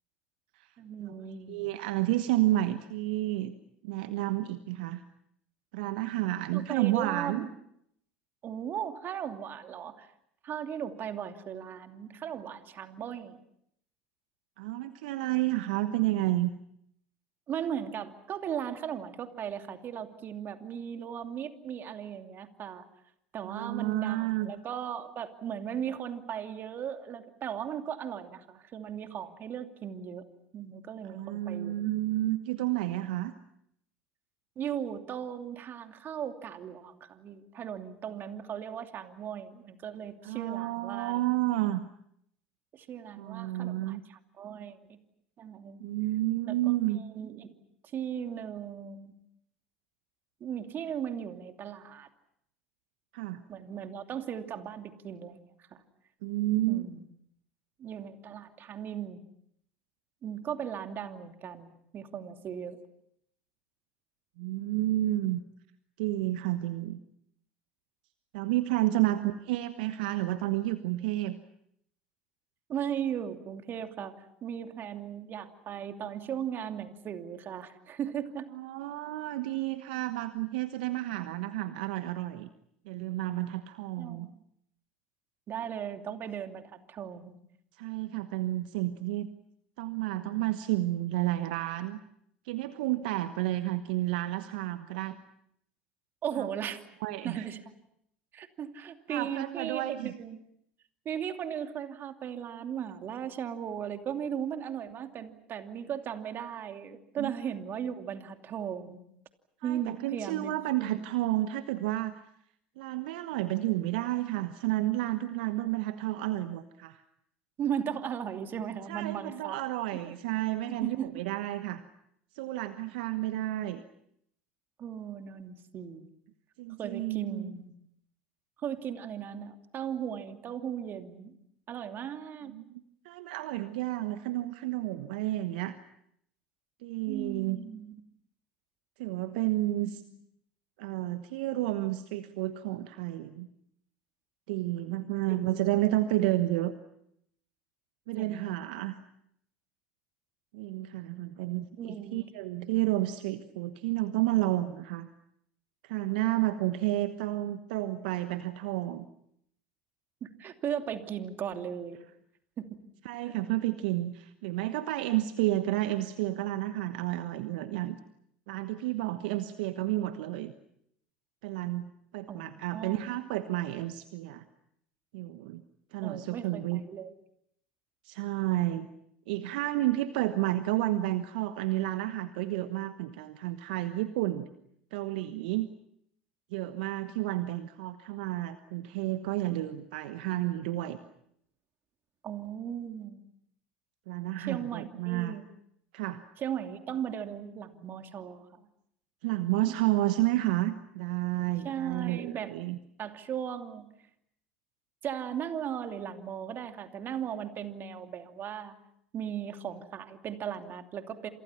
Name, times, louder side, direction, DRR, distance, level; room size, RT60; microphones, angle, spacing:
voice 1, 0.8-1.7 6.5-7.5 8.4-10.1 10.4-13.4 17.5-22.8 23.3-30.3 30.5-31.8 34.6-41.2 42.7-45.0 45.4-45.8 46.4-47.5 47.9-49.1 50.4-52.1 53.5-55.8 56.7-57.0 57.8-59.2 60.2-62.8 69.2-69.4 72.7-74.1 74.4-78.5 84.0-84.3 85.5-87.3 96.2-96.8 97.2-97.7 98.3-100.4 101.0-109.0 109.6-111.0 117.6-119.6 120.1-120.2 120.7-121.2 124.8-126.1 126.8-127.7 128.6-131.4 131.7-132.5 137.1-137.9 139.6-140.0 145.3-145.4 148.2-148.6 151.8-152.3 160.2-162.1 162.6-162.8 172.3-173.1 176.0-177.1 192.2-193.3 194.5-195.4 196.4-198.7 201.6-202.5 203.0-203.8 205.0-208.8 209.1-211.3, right 9 dB, 40° right, 6 dB, 2.8 m, -37 dB
voice 2, 1.5-3.5 3.8-5.0 5.7-7.5 14.6-16.5 23.4-24.5 31.1-33.3 40.2-41.8 43.2-44.0 45.8-47.0 53.1-53.4 56.2-56.9 64.4-65.4 66.0-67.0 68.3-71.4 78.5-82.5 82.8-84.3 87.8-89.3 89.8-92.0 92.4-95.2 96.4-96.5 97.0-97.5 99.1-100.1 107.2-107.3 109.6-112.2 112.8-117.0 118.9-121.8 122.3-123.8 126.6-127.5 132.5-135.8 136.8-137.6 139.0-140.0 140.8-143.5 144.5-146.7 148.1-149.0 150.5-155.1 155.8-159.1 163.0-168.0 168.5-170.5 171.4-174.4 175.1-175.6 175.9-176.8 178.0-178.9 179.3-184.5 184.9-185.7 186.5-191.0 194.1-195.4 195.9-196.2 199.2-202.8, right 16 dB, 65° right, 11 dB, 1.2 m, -31 dB
29.5 x 27.5 x 5.8 m, 0.72 s
hypercardioid pair, 75°, 5 cm